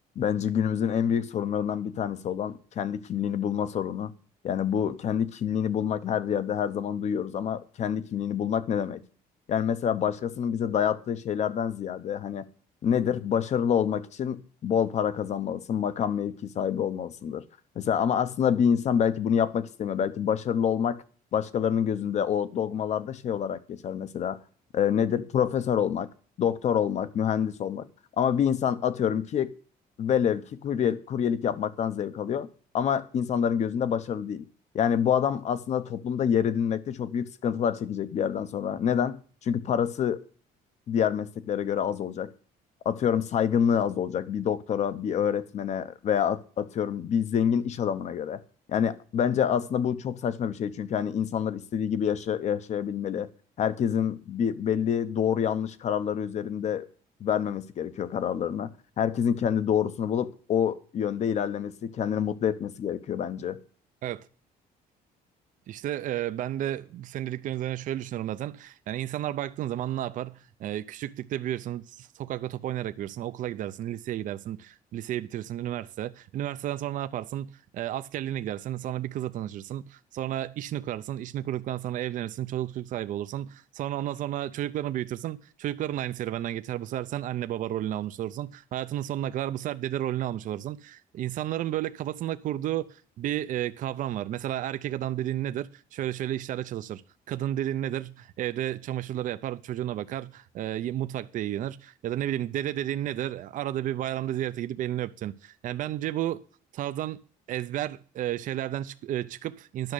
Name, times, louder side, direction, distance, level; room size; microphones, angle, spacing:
voice 1, 0.2-4.1 4.4-9.0 9.5-12.5 12.8-17.4 17.8-21.0 21.3-24.4 24.7-26.1 26.4-27.9 28.2-29.5 30.0-32.5 32.7-34.5 34.7-40.2 40.9-42.3 42.8-48.4 48.7-53.3 53.6-56.9 57.2-58.7 59.0-63.6, left 8 dB, 45° left, 0.8 m, -27 dB
voice 2, 65.7-97.0 97.3-106.4 106.7-107.2 107.5-109.9, right 12 dB, 55° right, 0.5 m, -32 dB
10.5 x 6.3 x 6.3 m
cardioid pair, 155°, 16 cm